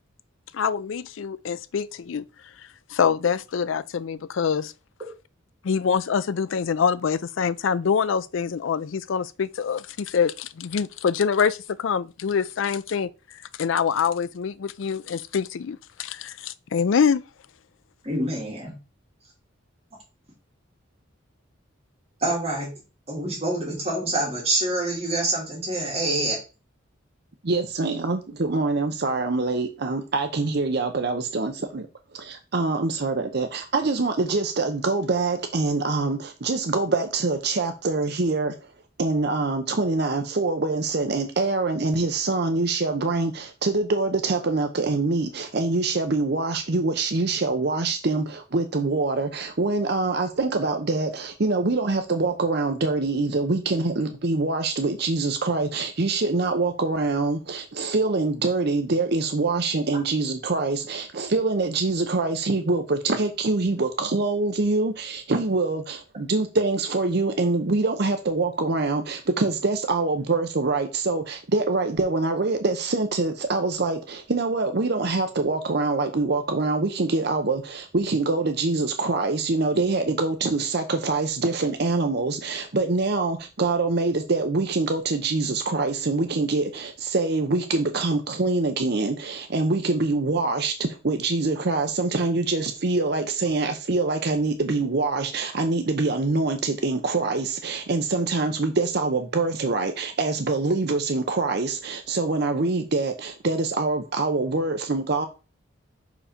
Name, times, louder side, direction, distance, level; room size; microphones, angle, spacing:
voice 1, 0.5-2.2 2.9-4.7 5.6-13.1 13.6-17.2, left 6 dB, 70° left, 0.4 m, -25 dB
voice 2, 18.0-18.7 22.2-22.7 23.1-26.4, right 2 dB, 30° right, 3.0 m, -26 dB
voice 3, 27.4-31.9 32.1-38.5 39.0-105.3, right 3 dB, 50° right, 0.7 m, -25 dB
5.6 x 4.9 x 5.0 m
head